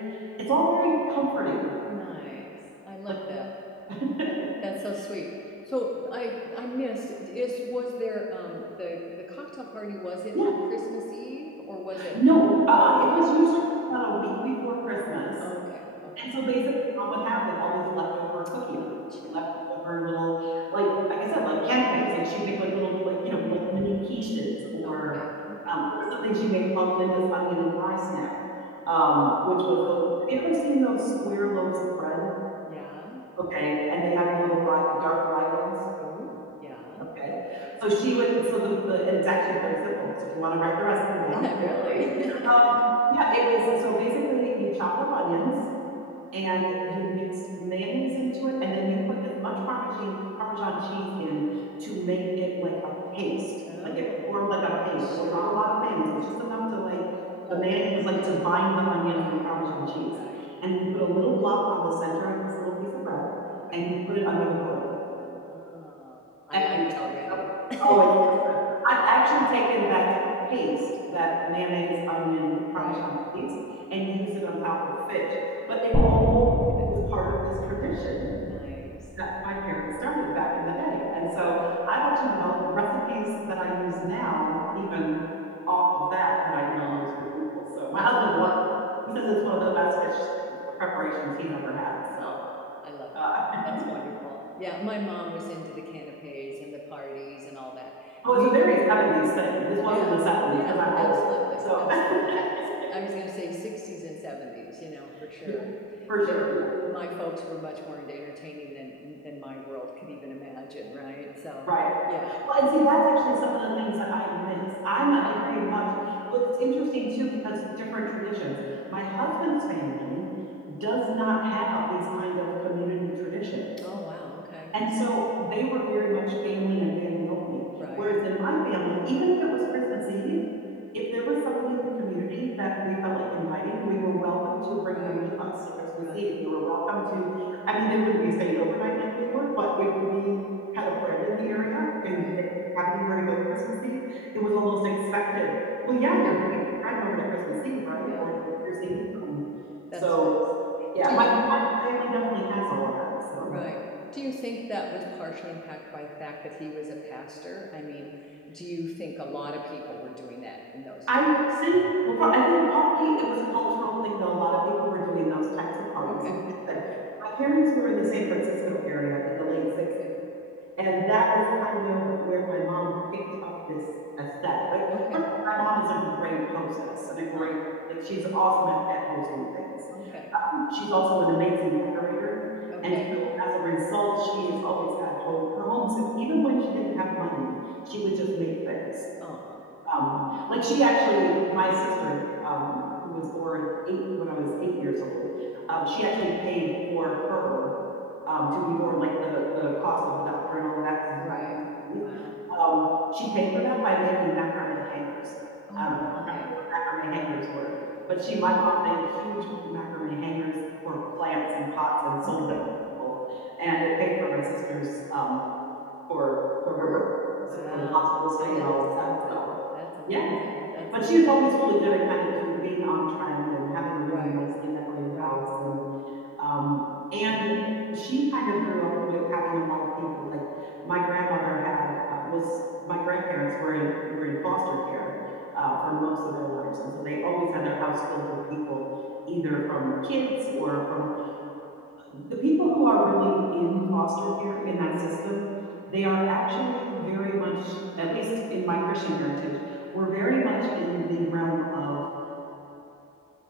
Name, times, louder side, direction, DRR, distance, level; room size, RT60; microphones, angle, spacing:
voice 1, 0.4-1.7 3.1-3.2 3.9-4.5 10.3-10.5 12.0-13.6 13.9-15.4 16.2-18.9 19.2-25.2 25.6-28.3 28.9-32.3 33.4-35.7 37.2-42.0 42.4-42.7 43.1-45.6 46.3-47.3 47.6-51.5 51.8-53.4 53.8-57.0 57.5-60.1 60.6-63.3 63.7-65.0 66.5-66.8 67.3-67.4 67.8-68.1 68.5-70.1 70.5-70.8 71.1-73.5 73.9-75.4 75.7-76.5 76.9-78.4 79.2-85.2 85.7-88.5 89.0-90.3 90.7-92.3 93.1-93.8 98.2-101.2 101.6-102.9 106.1-106.6 111.7-111.9 112.5-120.3 120.7-123.7 124.7-127.6 128.0-130.4 130.9-137.3 137.7-140.4 140.7-142.3 142.7-145.5 145.8-149.4 150.0-150.3 150.9-153.6 161.1-161.3 161.6-166.2 166.7-166.8 167.2-169.9 170.8-173.8 174.2-174.9 175.1-177.6 177.9-179.7 180.3-182.4 182.8-187.5 187.9-188.9 189.9-195.3 195.7-197.7 198.3-201.6 201.8-202.0 202.5-205.2 205.7-206.0 206.3-207.7 208.1-210.6 210.8-212.6 213.0-213.2 213.6-215.4 216.1-217.0 217.5-219.5 220.1-220.4 220.9-225.8 226.4-226.8 227.1-227.6 227.9-230.5 230.8-232.5 232.9-235.1 235.5-238.9 239.3-241.1 242.1-245.5 245.9-252.0, right 1 dB, 75° right, -4 dB, 1.0 m, -26 dB
voice 2, 1.9-2.5 2.8-3.5 4.6-12.2 12.7-13.0 15.4-16.4 18.7-19.4 23.2-23.6 24.8-25.8 29.7-30.0 32.7-33.2 36.0-37.4 41.3-42.5 51.9-52.0 53.6-54.5 55.0-55.5 57.4-57.8 58.1-58.4 59.1-59.5 60.1-60.5 63.5-64.0 65.1-68.0 72.7-73.1 76.1-76.5 76.8-77.1 78.4-79.0 86.8-87.3 88.0-88.6 92.2-93.2 93.6-98.6 99.4-100.2 100.5-102.4 102.9-105.7 106.0-106.5 106.8-111.7 112.1-112.4 115.1-115.4 123.8-124.8 127.7-128.2 133.1-133.5 134.9-135.3 136.0-136.4 142.0-142.4 146.0-146.4 148.0-148.9 149.9-150.3 150.8-151.3 153.4-153.8 154.1-161.5 166.1-166.4 166.7-167.0 169.7-170.2 174.9-175.3 177.3-177.6 179.9-180.3 182.7-183.2 189.2-189.6 201.2-201.6 202.0-202.4 205.7-206.5 208.2-208.5 212.2-212.7 216.8-217.0 217.4-218.7 219.0-221.4 224.1-224.4 225.1-225.4 246.0-246.3, equal, ahead, -3 dB, 0.3 m, -37 dB
sound 1, 75.9-80.0, equal, 20° left, 1.2 m, -27 dB
6.8 x 5.3 x 2.8 m, 3.0 s
head